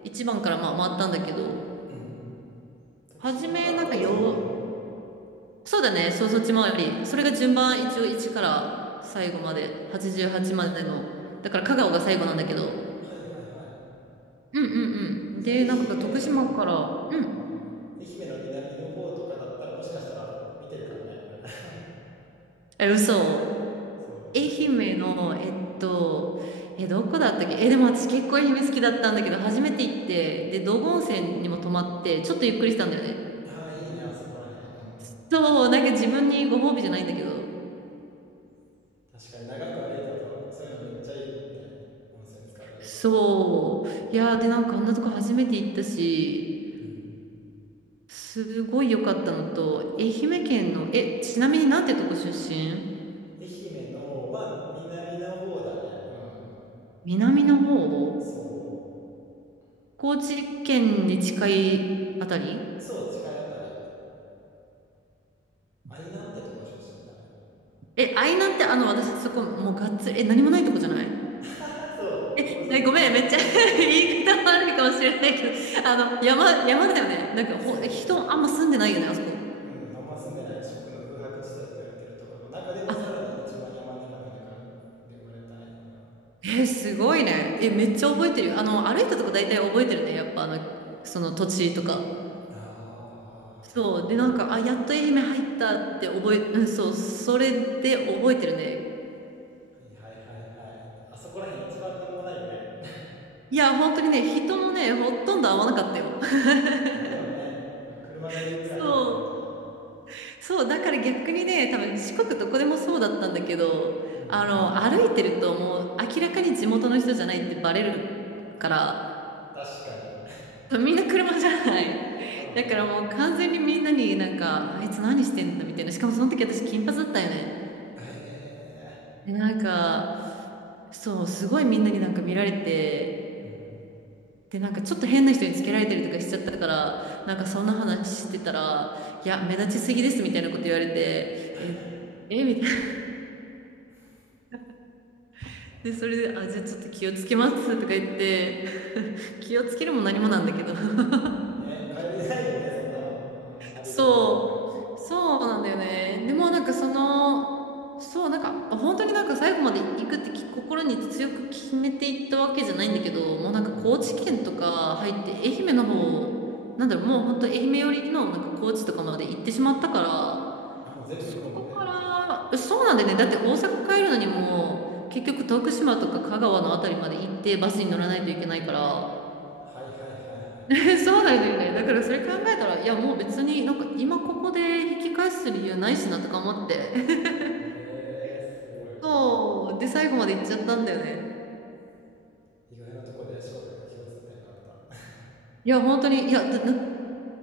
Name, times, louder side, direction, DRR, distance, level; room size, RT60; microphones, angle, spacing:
voice 1, 0.0-1.6 3.2-4.3 5.7-8.7 9.1-11.0 11.4-12.8 14.5-15.8 16.1-17.3 22.8-23.5 24.3-25.5 25.8-33.1 35.3-37.5 42.8-46.4 48.1-52.8 57.0-58.2 60.0-61.8 62.2-62.6 68.0-71.1 72.4-72.5 72.7-77.8 78.1-79.4 86.4-90.6 91.0-92.0 93.7-98.8 103.5-107.0 108.8-109.2 110.1-113.9 114.3-118.0 118.6-118.9 120.7-127.5 129.3-130.0 131.0-133.1 134.5-141.8 142.3-143.1 144.5-144.6 145.4-151.4 153.6-153.7 154.0-154.4 155.1-157.4 158.1-166.3 166.8-170.4 171.8-174.8 175.1-179.1 180.7-187.5 189.0-191.2 195.6-196.7, right 4 dB, 75° right, 7 dB, 0.4 m, -24 dB
voice 2, 3.1-4.5 13.0-13.7 15.4-16.3 17.3-17.6 18.0-21.8 24.1-24.4 33.4-35.1 39.1-41.7 42.1-43.1 46.8-47.1 53.4-56.5 58.3-58.8 62.8-63.8 65.9-67.2 71.4-73.9 77.7-78.0 79.6-84.7 85.0-86.0 92.5-93.7 99.8-103.1 107.0-107.6 107.9-109.0 114.1-114.4 119.5-120.6 122.4-122.7 128.0-129.0 133.4-133.7 141.5-141.9 143.9-144.1 145.7-146.0 151.6-154.2 163.7-163.9 170.8-171.9 179.6-180.7 187.6-189.1 192.7-195.2, equal, 15° right, -7 dB, 1.4 m, -36 dB
5.6 x 5.2 x 4.8 m, 2.8 s
head